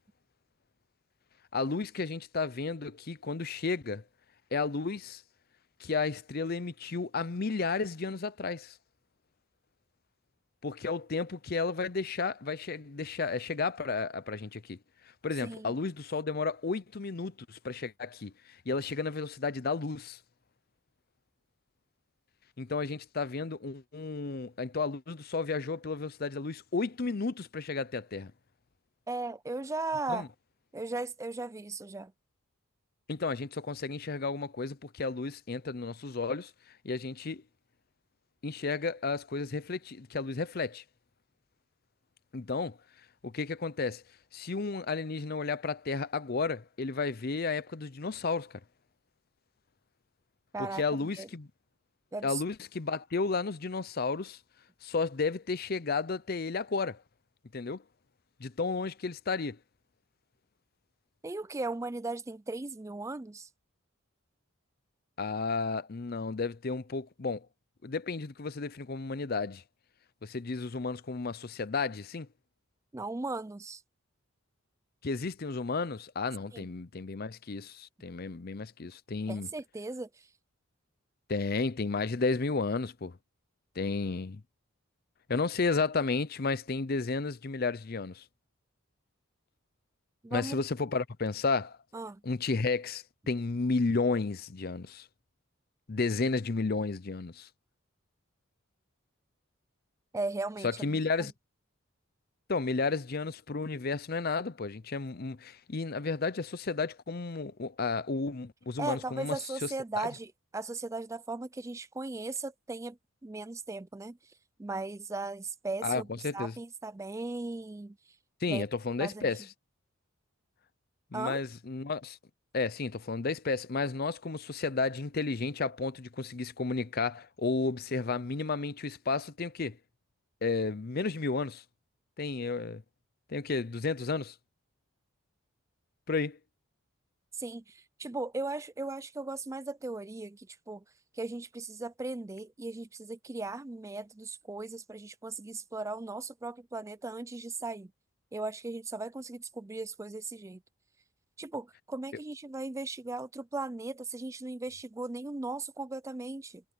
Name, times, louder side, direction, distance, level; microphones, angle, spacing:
voice 1, 1.5-4.0 4.5-5.2 5.8-8.7 10.6-14.8 15.2-20.2 22.6-28.3 30.1-30.3 33.1-36.5 36.8-37.4 38.4-40.8 42.3-42.8 43.2-44.0 44.3-48.6 50.6-51.5 52.2-54.4 54.8-57.0 57.5-57.8 58.4-59.6 65.2-67.5 67.8-69.6 70.2-72.3 75.0-79.5 81.3-83.2 83.8-84.4 85.3-88.2 90.3-91.8 92.2-95.1 95.9-97.5 100.6-101.3 102.5-109.7 115.8-116.6 118.4-119.5 121.1-122.2 122.5-129.8 130.4-131.6 132.2-132.8 133.3-134.3 136.1-136.4, left 4 dB, 45° left, 0.6 m, -32 dB
voice 2, 15.4-15.7 29.1-30.3 30.7-32.1 50.5-51.3 52.1-52.4 61.2-63.5 72.9-73.8 76.5-76.7 79.3-80.3 90.2-90.6 91.9-92.2 100.1-101.3 108.8-113.0 113.2-114.3 114.6-116.1 116.3-118.0 118.5-118.6 119.0-119.3 121.1-121.4 137.3-140.8 141.1-147.9 148.3-150.6 151.4-156.6, right 3 dB, 15° right, 0.3 m, -37 dB
head